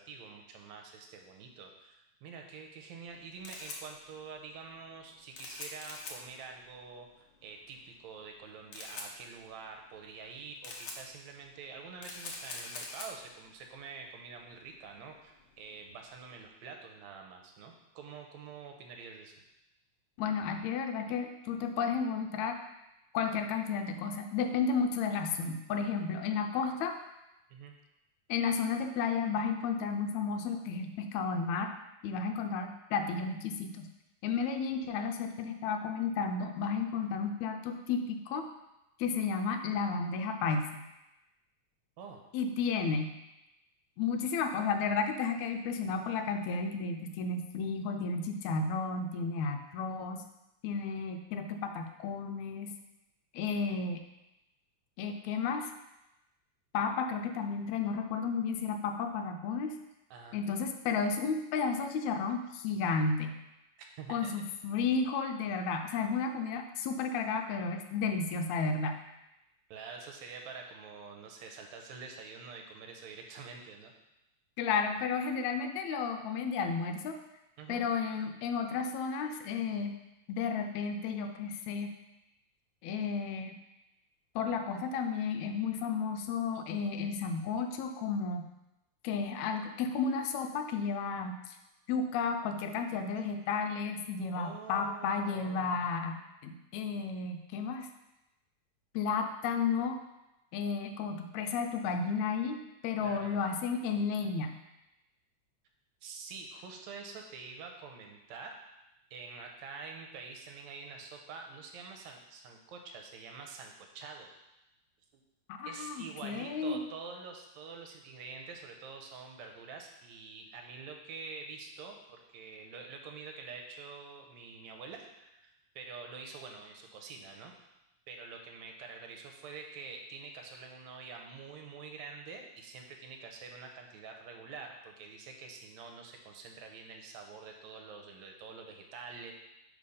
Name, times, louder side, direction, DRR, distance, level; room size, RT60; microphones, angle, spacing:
voice 1, 0.0-19.3 27.5-27.7 42.0-42.2 60.1-60.4 64.0-64.3 69.7-73.9 77.6-77.8 94.3-95.9 103.0-103.4 106.0-108.5 109.1-114.3 115.1-115.2 115.7-127.5 128.1-139.3, right 5 dB, 80° right, 2 dB, 2.0 m, -47 dB
Camera, 3.1-16.4, left 3 dB, 65° left, 1.4 m, -47 dB
voice 2, 20.2-22.6 23.1-27.0 28.3-31.7 32.0-33.9 34.2-38.5 39.0-40.8 42.3-43.2 44.0-50.2 50.6-52.7 53.3-54.0 55.0-55.7 56.7-59.8 60.3-63.4 64.1-69.0 74.6-77.2 77.7-79.9 80.3-81.9 82.8-83.5 84.4-88.5 89.0-91.6 91.9-97.9 98.9-100.0 100.5-104.5 115.5-116.8, left 5 dB, 80° left, 6 dB, 1.9 m, -33 dB
5.0 x 4.6 x 5.4 m, 0.93 s
omnidirectional pair, 3.3 m